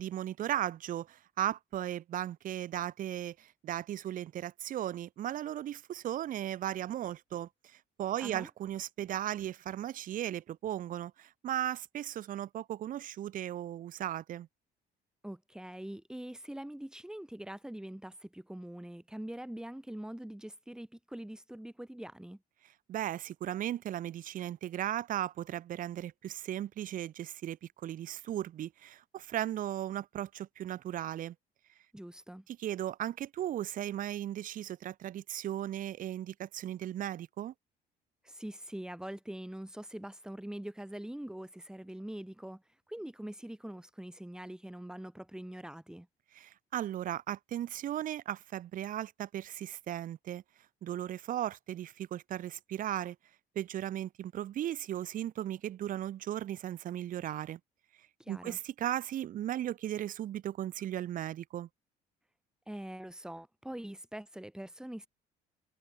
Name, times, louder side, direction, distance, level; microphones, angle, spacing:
voice 1, 0.0-14.5 22.9-31.3 32.5-37.5 46.3-50.4 50.8-53.2 53.6-57.6 58.3-61.7, right 12 dB, 55° right, 0.8 m, -36 dB
voice 2, 15.2-22.4 31.9-32.4 38.2-46.1 58.2-58.6 62.7-65.1, right 1 dB, 5° right, 6.0 m, -43 dB
cardioid pair, 110°, 17 cm